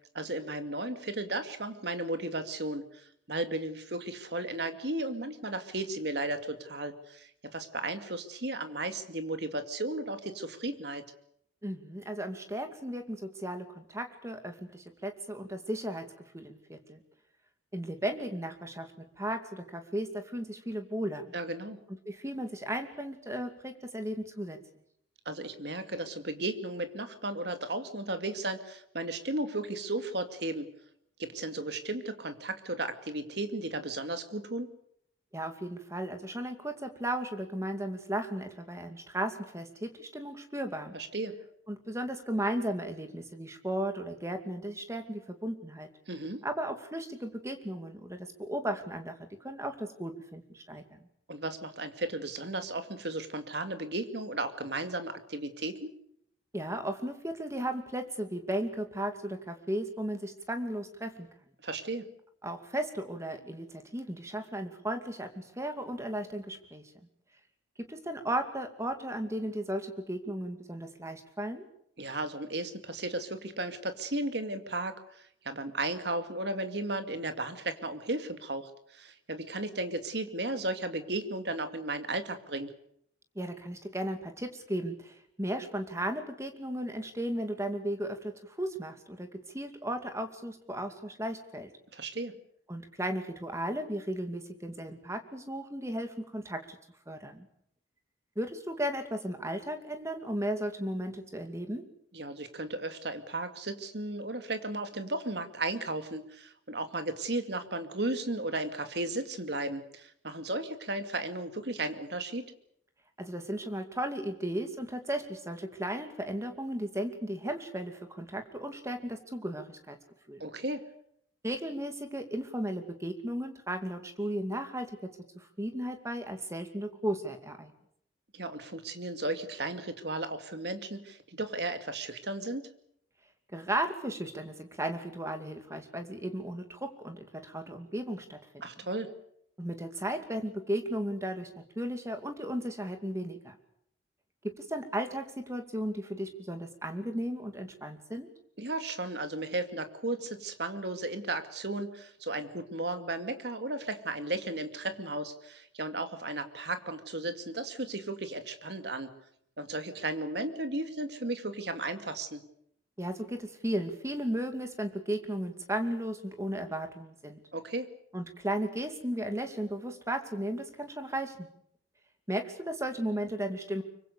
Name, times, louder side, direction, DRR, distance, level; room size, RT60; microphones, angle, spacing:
voice 1, 0.1-11.0 21.3-21.8 25.3-30.7 31.2-34.7 40.9-41.4 46.1-46.4 51.3-55.9 61.6-62.1 72.0-82.7 91.9-92.4 102.1-112.5 120.4-120.8 128.3-132.7 138.6-139.1 148.6-159.1 159.6-162.4 167.5-167.9, right 2 dB, 60° right, 9 dB, 2.4 m, -35 dB
voice 2, 11.6-16.1 16.3-17.0 17.7-21.3 22.1-24.6 35.3-40.9 41.7-45.9 46.4-51.0 56.5-61.3 62.4-66.9 67.9-71.6 83.4-91.7 92.7-96.8 97.1-97.5 98.4-101.8 113.2-120.0 120.3-120.4 121.4-125.0 125.3-127.7 133.5-138.7 139.6-143.6 144.4-148.3 163.0-167.4 168.1-171.5 172.3-173.8, right 1 dB, 15° right, 7 dB, 2.5 m, -35 dB
25.0 x 24.0 x 6.9 m, 0.70 s
head